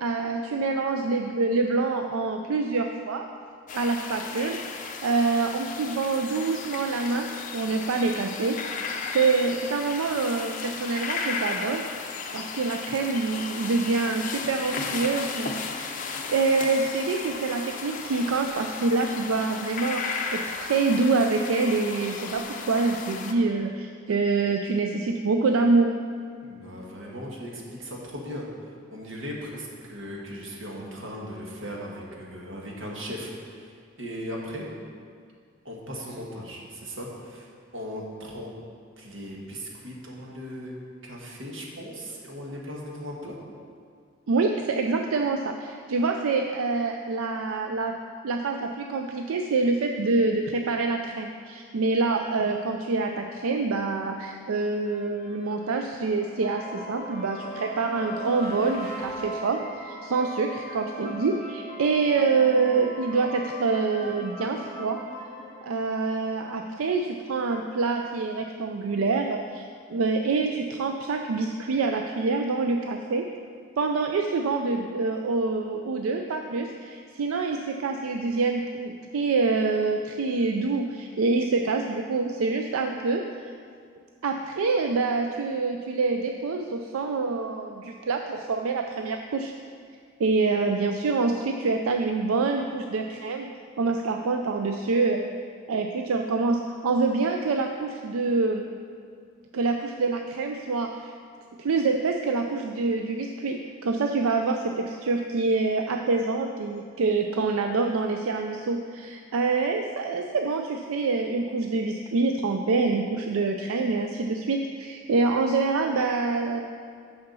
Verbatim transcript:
Heu, tu mélanges les b les blancs en plusieurs fois à la spatule, heu, en soulevant doucement la masse pour ne pas les casser. C'est c'est un moment, heu, personnellement que j'adore parce que la crème devient super onctueuse et je te dis que c'est la technique qui compte parce que là, tu vas vraiment être très doux avec elle et je sais pas pourquoi elle s'est dit, heu, que tu nécessites beaucoup d'amour. Bah, vraiment, tu expliques ça trop bien. On dirait presque que, que je suis en train de le faire avec, euh, avec un chef. Et après, on passe au montage, c'est ça? On trempe les biscuits dans le café, je pense, et on les place dans un plat. Oui, c'est exactement ça. Tu vois, c'est, heu, la la la phase la plus compliquée, c'est le fait de de préparer la crème. Mais là, heu, quand tu es à ta crème, bah, heu, le montage, c'est c'est assez simple. Bah, tu prépares un grand bol de café fort, sans sucre, comme je t'ai dit et heu, il doit être, heu, bien froid. Heu, après, tu prends un plat qui est rectangulaire, heu et tu trempes chaque biscuit à la cuillère dans le café pendant une seconde, heu, au ou deux, pas plus. Sinon, ils se cassent, ils deviennent très, heu, très doux et ils se cassent. Du coup, c'est juste un peu. Après, bah, tu tu les déposes au fond euh, du plat pour former la première couche. Et heu, bien sûr, ensuite, tu étales une bonne couche de crème au mascarpone par-dessus, heu et puis tu recommences. On veut bien que la couche de que la couche de la crème soit plus épaisse que la couche de du biscuit. Comme ça, tu vas avoir cette texture qui est apaisante et que qu'on adore dans les tiramisu. Heu, c'est c'est bon, tu fais, heu, une couche de biscuit trempé, une couche de crème et ainsi de suite et en général, bah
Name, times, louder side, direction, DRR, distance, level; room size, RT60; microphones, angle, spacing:
voice 1, 0.0-3.3 3.7-8.6 9.1-16.0 16.3-25.9 44.3-47.9 48.2-65.0 65.6-73.3 73.8-83.5 84.2-89.5 90.2-93.5 93.8-95.2 95.7-98.7 99.5-101.1 101.6-116.6, right 3 dB, 90° right, 4 dB, 0.4 m, -26 dB
sound 1, 3.7-23.3, left 5 dB, 40° left, 0.6 m, -35 dB
voice 2, 26.4-34.7 35.6-38.5 39.0-40.7 41.0-43.4, equal, 65° right, -2 dB, 1.5 m, -38 dB
sound 2, 54.8-66.6, equal, 20° left, 2.2 m, -39 dB
6.7 x 5.7 x 6.7 m, 2.2 s
head